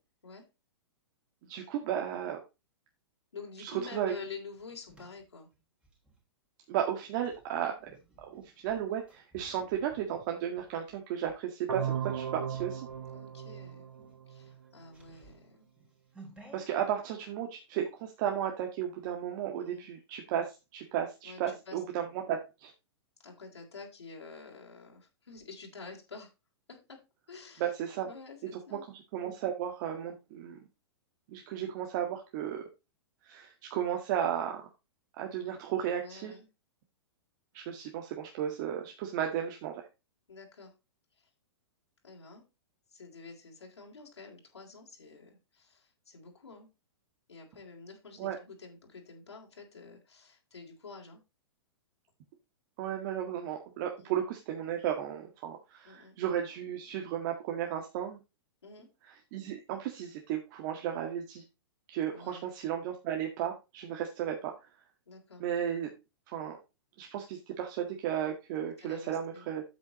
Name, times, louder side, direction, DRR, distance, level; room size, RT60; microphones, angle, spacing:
voice 1, 1.4-2.4 3.6-4.1 6.7-7.7 8.3-12.8 16.5-22.7 27.6-28.1 29.1-30.6 31.3-32.6 33.2-34.7 35.2-36.3 37.5-39.9 48.2-48.4 52.8-58.2 59.3-61.4 61.9-64.5 65.4-65.9 66.3-66.6 67.0-69.6, right 9 dB, 45° right, 3 dB, 1.7 m, -34 dB
voice 2, 3.3-5.5 7.6-7.7 9.4-9.7 13.1-13.9 14.3-15.7 19.6-19.9 21.2-21.8 23.2-26.3 26.7-27.0 27.3-27.7 28.1-28.9 36.0-36.5 40.3-40.7 41.1-41.3 42.0-42.5 42.9-46.7 47.3-51.2 53.9-54.2 55.8-56.2 58.6-58.9 62.1-62.5 65.1-65.4 68.8-69.5, left 4 dB, 90° left, -1 dB, 3.5 m, -48 dB
sound 1, 4.2-6.2 7.2-11.4 11.9-12.1 12.5-13.2 13.5-13.6 13.9-16.9, right 2 dB, 10° right, 3.3 m, -58 dB
sound 2, 11.7-14.7, right 8 dB, 85° right, 1.4 m, -36 dB
9.4 x 8.0 x 3.1 m, 0.26 s
hypercardioid pair, 120°, 14 cm